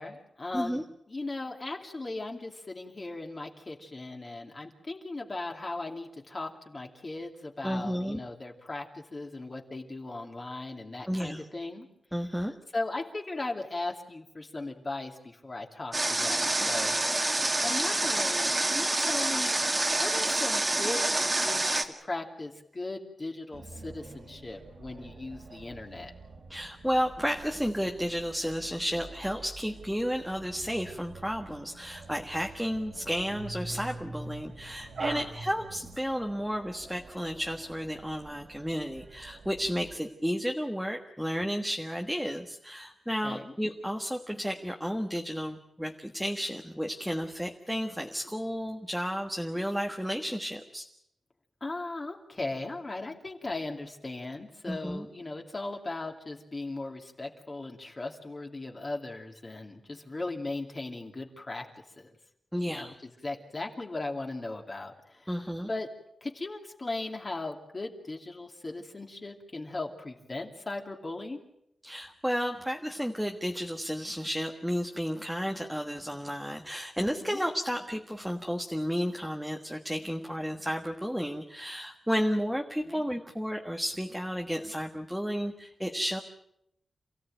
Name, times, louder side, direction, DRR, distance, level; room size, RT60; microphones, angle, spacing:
voice 1, 0.0-11.9 12.7-16.9 17.3-19.6 19.9-21.7 22.0-26.1 35.0-35.2 43.2-43.5 51.6-61.7 62.0-62.1 62.7-65.3 65.7-65.9 66.2-71.4 77.2-77.4 82.8-83.1, left 2 dB, 30° left, 2 dB, 2.7 m, -38 dB
voice 2, 0.5-0.8 7.6-8.2 11.1-11.4 12.1-12.5 26.5-50.8 54.7-55.1 62.5-63.0 65.3-65.7 71.8-86.2, equal, ahead, 2 dB, 1.5 m, -32 dB
Water, 15.9-21.8, right 2 dB, 20° right, 2.1 m, -27 dB
sound 1, 23.5-40.0, right 3 dB, 65° right, 3.4 m, -45 dB
28.5 x 16.0 x 9.1 m, 0.80 s
wide cardioid pair, 135°, 0 cm